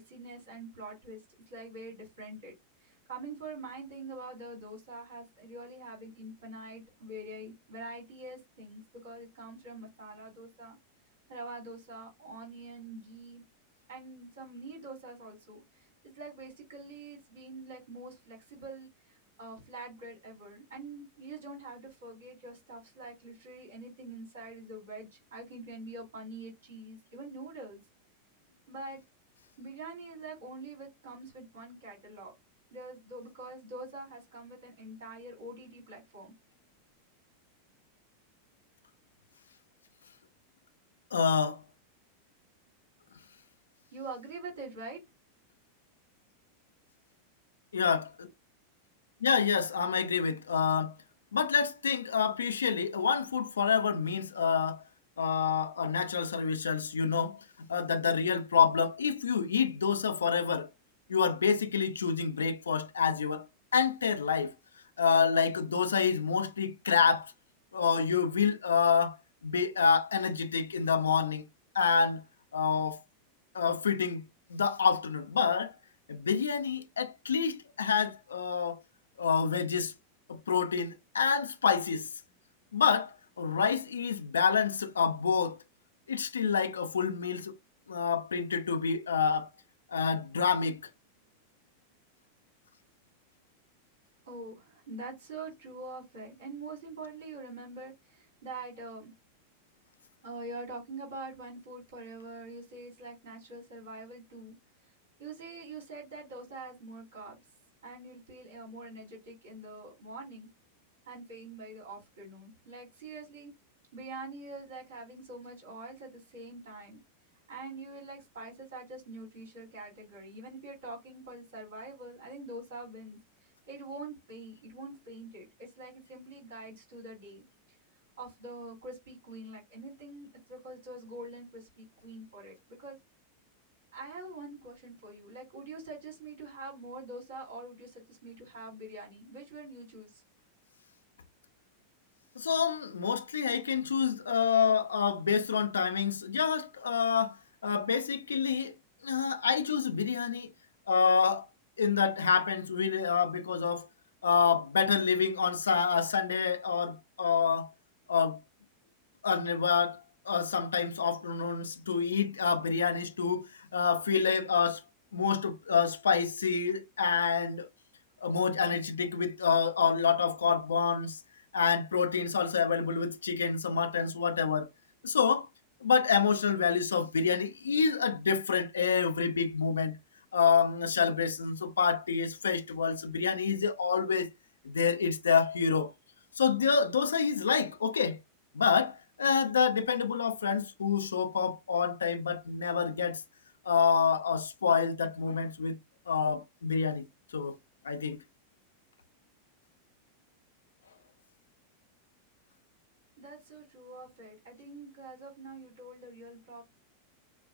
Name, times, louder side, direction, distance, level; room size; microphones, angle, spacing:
voice 1, 0.0-10.7 11.3-13.4 13.9-27.8 28.7-29.0 29.6-32.3 32.7-36.3 43.9-45.0 94.2-99.1 100.2-104.5 105.2-107.4 107.8-110.5 111.0-113.5 113.9-117.0 117.5-127.5 128.2-133.0 133.9-140.2 203.2-206.6, right 2 dB, 60° right, 3.1 m, -45 dB
voice 2, 41.1-41.6 47.7-48.3 49.2-50.9 51.3-54.8 55.2-57.4 57.7-60.7 61.1-63.5 63.7-64.5 65.0-67.3 67.7-69.2 69.4-71.4 71.7-72.2 72.5-73.0 73.5-74.2 74.5-75.7 76.1-78.8 79.2-79.9 80.3-82.1 82.7-85.6 86.1-87.6 87.9-89.5 89.9-90.8 142.4-147.4 147.6-148.7 149.0-150.5 150.9-151.5 151.8-153.9 154.2-157.7 158.1-158.4 159.2-164.8 165.1-167.7 168.2-171.2 171.5-174.7 175.0-175.5 175.8-180.0 180.3-184.3 184.6-185.9 186.4-188.2 188.5-193.2 193.7-195.8 196.1-197.0 197.3-197.5 197.8-198.2, left 6 dB, 70° left, 0.6 m, -27 dB
7.0 x 2.4 x 2.5 m
figure-of-eight pair, 90°, 0 cm